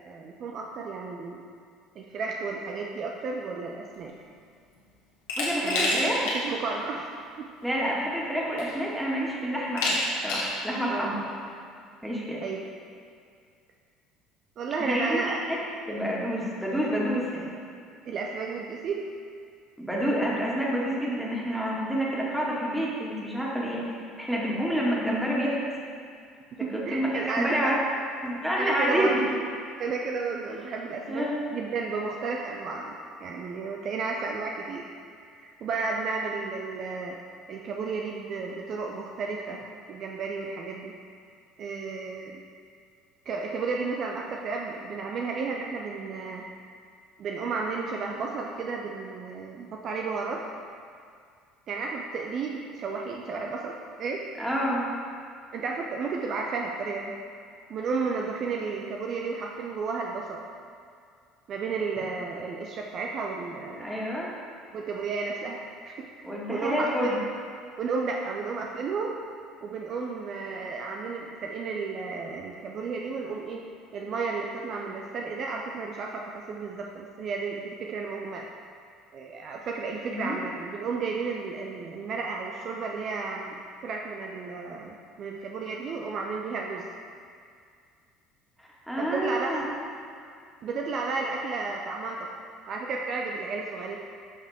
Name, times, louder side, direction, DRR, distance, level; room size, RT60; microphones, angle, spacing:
voice 1, 0.0-1.4 1.9-4.1 5.6-7.1 7.4-7.5 10.9-11.1 12.4-12.6 14.6-15.4 18.1-19.0 26.6-27.8 28.6-29.2 29.8-34.8 35.2-37.2 37.5-39.6 39.9-40.9 41.6-42.4 43.3-46.4 47.2-50.4 51.7-53.7 54.0-54.2 55.5-57.2 57.7-60.5 61.5-63.9 64.7-66.1 66.5-67.1 67.8-69.1 69.6-73.6 73.9-78.5 79.1-86.9 89.0-89.6 90.6-92.3 92.7-94.0, right 4 dB, 45° right, 0 dB, 0.7 m, -33 dB
Glass, 5.3-6.4 6.8-6.9 8.0-8.1 8.6-9.0 9.8-10.6, left 2 dB, 65° left, 1.7 m, -27 dB
voice 2, 5.4-6.2 7.6-11.2 12.0-12.4 14.8-17.6 19.8-25.6 26.7-27.8 28.2-29.3 31.1-31.4 54.4-54.8 63.8-64.3 66.2-67.2 80.0-80.4 88.6-89.6, equal, 5° right, -5 dB, 2.3 m, -28 dB
12.0 x 5.6 x 3.7 m, 2.2 s
figure-of-eight pair, 60°, 0 cm